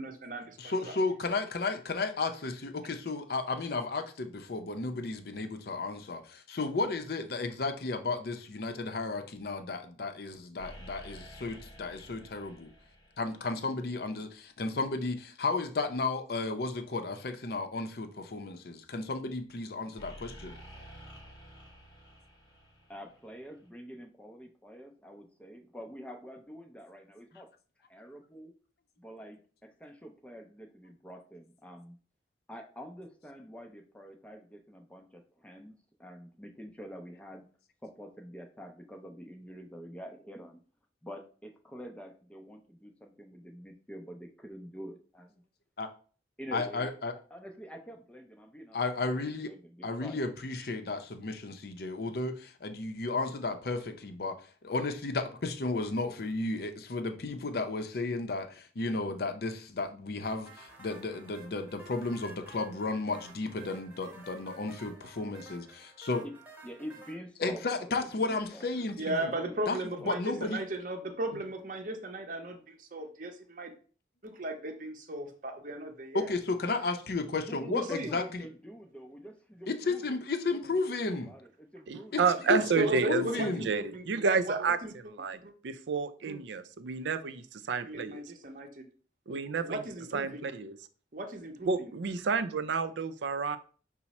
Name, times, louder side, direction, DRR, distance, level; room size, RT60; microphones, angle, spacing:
voice 1, 0.0-0.9 69.0-73.7 74.2-76.3 77.7-78.1 82.6-84.9 85.2-85.5 86.2-86.4 87.8-88.9 89.3-89.4 89.6-90.5 91.1-91.9, right 1 dB, 45° right, 4 dB, 0.7 m, -37 dB
voice 2, 0.6-12.7 13.2-20.5 45.8-45.9 46.5-47.1 48.7-49.5 49.8-66.2 67.4-69.3 69.7-69.8 70.1-70.6 76.1-78.2 79.7-81.3 82.1-82.2 82.5-83.7, left 3 dB, 55° left, 7 dB, 0.5 m, -33 dB
sound 1, 10.6-14.3 20.0-23.7, equal, 25° left, 0.9 m, -51 dB
voice 3, 22.9-27.5 27.9-28.5 29.0-32.0 32.5-35.7 36.0-37.5 37.8-40.6 41.0-45.4 46.4-46.9 47.3-48.8 49.1-50.2 66.2-66.3 66.6-70.5 77.5-80.2 80.5-82.6, equal, 5° left, 4 dB, 0.5 m, -47 dB
sound 2, 60.2-67.1, right 2 dB, 10° right, 0.9 m, -52 dB
voice 4, 81.9-84.8 85.1-85.4 85.6-88.2 89.3-89.8 90.1-90.8 91.7-93.6, right 5 dB, 80° right, 11 dB, 0.4 m, -30 dB
5.8 x 2.0 x 4.1 m, 0.40 s
head